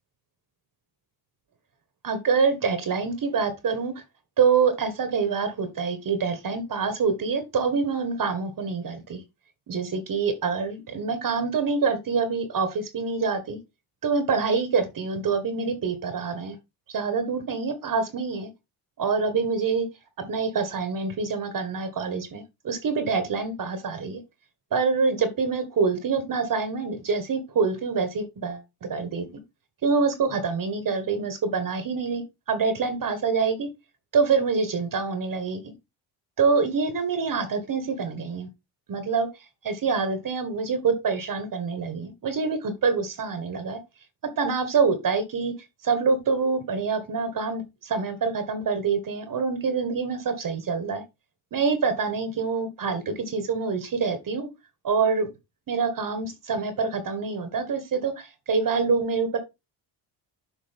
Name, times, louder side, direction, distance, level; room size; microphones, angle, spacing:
voice 1, 2.0-4.0 4.4-9.2 9.7-13.6 14.0-16.5 16.9-18.5 19.0-19.9 20.2-24.2 24.7-28.6 28.9-29.2 29.8-33.7 34.1-35.7 36.4-38.5 38.9-39.3 39.6-43.8 44.4-45.5 45.8-51.0 51.5-54.5 54.8-55.3 55.7-59.4, right 5 dB, 45° right, 1.6 m, -26 dB
8.4 x 5.0 x 3.5 m
supercardioid pair, 75°, 45 cm